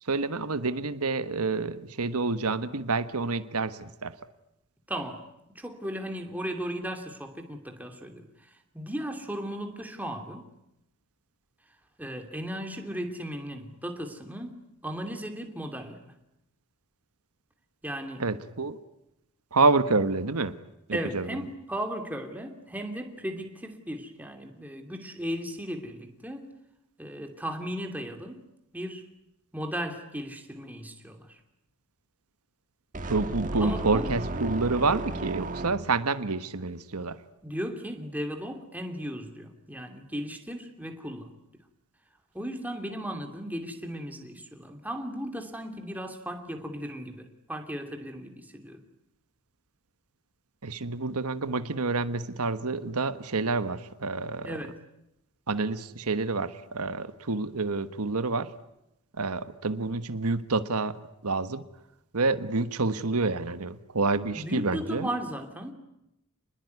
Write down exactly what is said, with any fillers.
söyleme ama zeminin de e, şeyde olacağını bil. Belki onu eklersin istersen. Tamam. Çok böyle hani oraya doğru giderse sohbet mutlaka söylerim. Diğer sorumluluk da şu abi. Ee, enerji üretiminin datasını analiz edip modelleme. Yani evet, bu power curve'le değil mi? Evet, hem power curve'le hem de prediktif bir, yani e, güç eğrisiyle birlikte e, tahmine dayalı bir model geliştirmeyi istiyorlar. Bu, bu, bu forecast tool'ları var mı ki, yoksa senden mi geliştirmeni istiyorlar? Diyor ki develop and use diyor. Yani geliştir ve kullan diyor. O yüzden benim anladığım geliştirmemizi de istiyorlar. Ben burada sanki biraz fark yapabilirim gibi, fark yaratabilirim gibi hissediyorum. E şimdi burada kanka makine öğrenmesi tarzı da şeyler var. Ee, evet. Analiz şeyleri var. E, tool e, tool'ları var. E, tabii bunun için büyük data lazım ve büyük çalışılıyor yani. Hani kolay bir iş büyük değil bence. Büyük data var zaten.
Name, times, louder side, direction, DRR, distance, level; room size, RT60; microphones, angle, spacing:
voice 1, 0.0-4.1 18.2-18.8 19.5-20.6 20.9-21.3 33.1-37.2 50.6-54.5 55.5-58.5 59.2-61.6 62.1-65.1, right 3 dB, 85° right, 11 dB, 1.3 m, -28 dB
voice 2, 4.9-5.2 5.5-10.5 12.0-16.1 17.8-18.3 20.9-26.5 27.0-28.4 28.7-29.1 29.5-31.4 33.6-34.1 37.4-41.3 42.3-48.8 54.4-54.8 64.3-65.7, equal, 5° right, 5 dB, 2.8 m, -36 dB
sound 1, 32.9-36.1, right 2 dB, 35° right, 1.5 m, -34 dB
28.5 x 21.0 x 9.5 m, 0.87 s
head